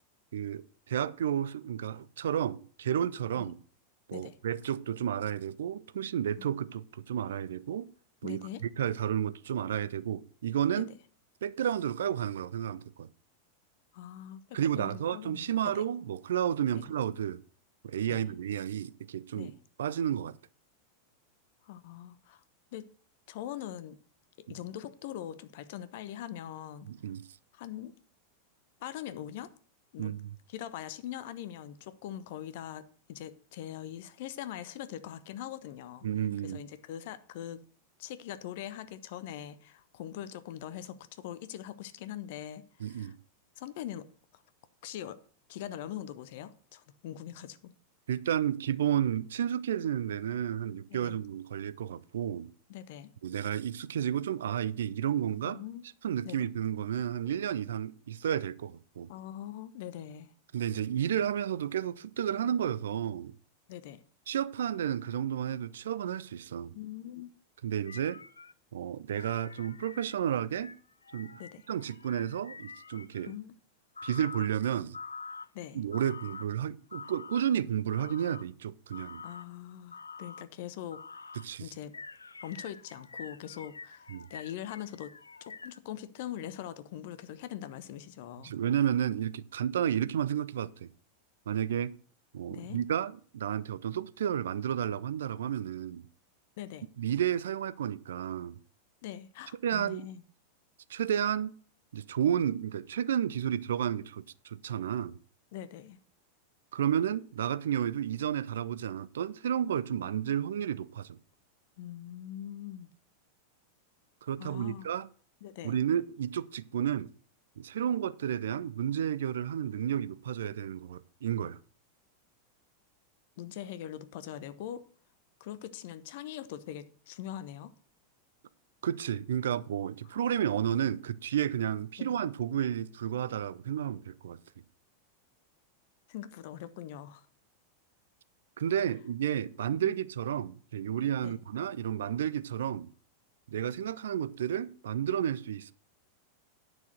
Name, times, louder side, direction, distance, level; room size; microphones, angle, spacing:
voice 1, 0.3-3.6 4.1-7.9 8.2-10.9 11.4-13.1 14.5-17.4 17.8-19.5 19.8-20.4 26.9-27.3 30.0-30.4 36.0-36.6 42.8-43.2 48.1-52.5 53.2-55.6 56.0-59.1 60.5-63.3 64.3-66.7 67.6-68.2 68.7-70.7 71.1-71.4 71.7-73.3 74.0-75.0 75.7-79.2 81.4-81.7 84.1-84.3 88.4-90.9 91.5-91.9 92.3-96.0 97.0-98.6 99.6-100.1 100.9-101.6 101.9-105.2 106.7-111.2 114.2-115.1 115.6-117.1 117.6-121.6 128.8-134.4 138.6-142.9 143.5-145.7, right 9 dB, 60° right, 0.5 m, -32 dB
voice 2, 8.2-8.6 10.8-10.9 13.9-15.8 16.7-16.8 18.1-18.2 19.3-19.5 21.6-22.4 22.7-22.8 23.3-24.0 24.5-26.9 27.5-27.9 28.8-29.5 29.9-30.1 30.5-36.1 36.4-37.6 38.0-43.1 43.6-44.1 44.3-44.4 44.8-45.2 45.5-47.7 50.9-51.2 52.7-53.1 55.4-55.8 56.2-56.5 59.1-60.3 62.4-62.5 63.7-64.0 66.7-67.3 71.4-71.7 73.3-73.5 75.5-75.8 79.2-81.0 81.6-82.0 82.4-85.1 85.4-88.6 92.5-92.8 96.6-96.9 99.0-100.2 105.5-106.0 111.8-112.9 114.4-114.9 115.4-115.8 123.4-124.8 125.4-127.7 132.0-132.1 136.1-137.3 139.8-140.0 141.2-141.4, left 11 dB, 50° left, 0.9 m, -42 dB
sound 1, 67.9-68.5 69.1-73.3 74.0-74.5 74.9-75.5 75.9-76.5 76.9-77.5 77.9-78.4 78.9-79.5 79.9-80.5 80.9-81.5 81.9-85.8, left 4 dB, 75° left, 0.4 m, -46 dB
10.0 x 6.2 x 6.4 m
figure-of-eight pair, 90°, 0 cm